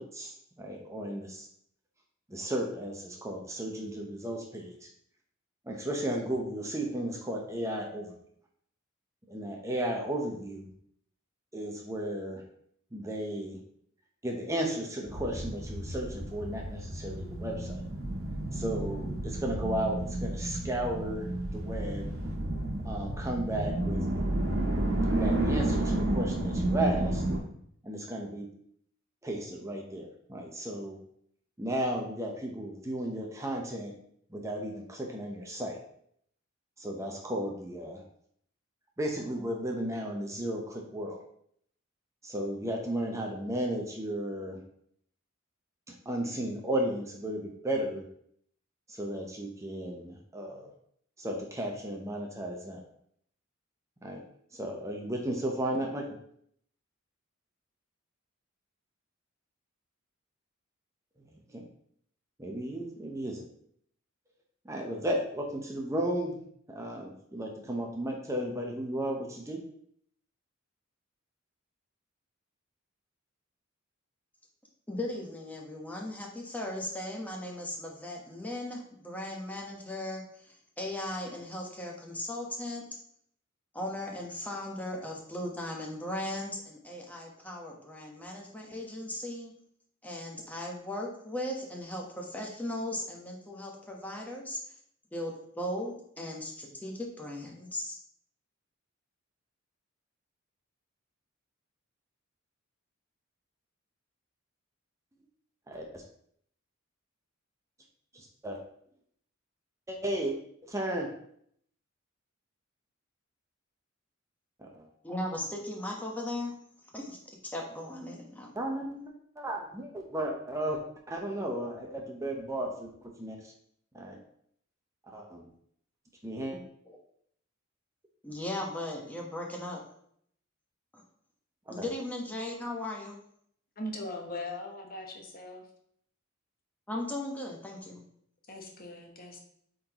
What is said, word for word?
right? Or in this the S E R P, as it's called, the search engine results page. Like especially on Google, you'll see a thing that's called A I overview. And that A I overview is where they get the answers to the question that you were searching for, not necessarily the website. So it's going to go out, it's going to scour the web, um, come back with that answer to the question that you asked, and it's going to be pasted right there, right? So now you got people viewing your content without even clicking on your site. So that's called the, uh, basically we're living now in the zero click world. So you have to learn how to manage your unseen audience a little bit better so that you can uh, start to capture and monetize them. All right. So are you with me so far on that, Michael? Okay. Maybe he is, maybe he isn't. All right, Levette, welcome to the room. Uh, if you'd like to come off the mic, tell everybody who you are, what you do. Good evening, everyone. Happy Thursday. My name is Levette Min, brand manager, A I and healthcare consultant, owner and founder of Blue Diamond Brands, an A I-powered brand management agency. And I work with and help professionals and mental health providers build bold and strategic brands. All right, that's just uh, hey, turn. Uh, You have a sticky mic over there? It kept going in and out. no, no, no, no, yeah, but uh, I don't know. Uh, I got the red bar for the poor connection. All right. Um, can you hear me? Yeah, but you're breaking up. Okay. Good evening, Jay. How are you? I'm doing well. How about yourself? I'm doing good, thank you. That's good. That's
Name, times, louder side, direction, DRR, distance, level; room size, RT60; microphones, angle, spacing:
voice 1, 0.0-1.5 2.3-4.9 5.7-8.1 9.3-10.7 11.5-12.4 12.9-13.6 14.2-17.8 18.5-22.1 22.8-24.0 25.1-27.2 27.8-28.5 29.2-31.0 31.6-33.9 34.3-35.8 36.8-38.0 39.0-41.2 42.2-44.6 45.9-48.1 48.9-50.7 51.2-52.8 54.0-54.2 54.5-56.1 61.3-61.6 62.4-63.4 64.6-66.4 66.7-69.6 105.7-106.0 108.1-108.6 109.9-110.4 110.6-111.1 114.6-114.9 118.5-120.8 121.1-122.9 123.2-123.4 123.9-124.2 125.1-125.4 126.2-126.6 131.7-131.9, right 1 dB, 15° right, 0 dB, 0.7 m, -34 dB
sound 1, 15.1-27.4, right 1 dB, 85° right, 1.3 m, -31 dB
voice 2, 74.9-82.8 83.7-89.5 90.0-94.6 95.1-98.0 115.0-116.5 116.9-117.2 117.5-118.5 126.9-127.0 128.2-129.8 130.9-131.0 131.7-133.2 136.9-138.0, left 1 dB, 10° left, -1 dB, 1.1 m, -37 dB
voice 3, 133.8-135.6 138.5-139.4, left 1 dB, 45° left, 2 dB, 1.0 m, -40 dB
8.3 x 3.9 x 3.0 m, 0.66 s
head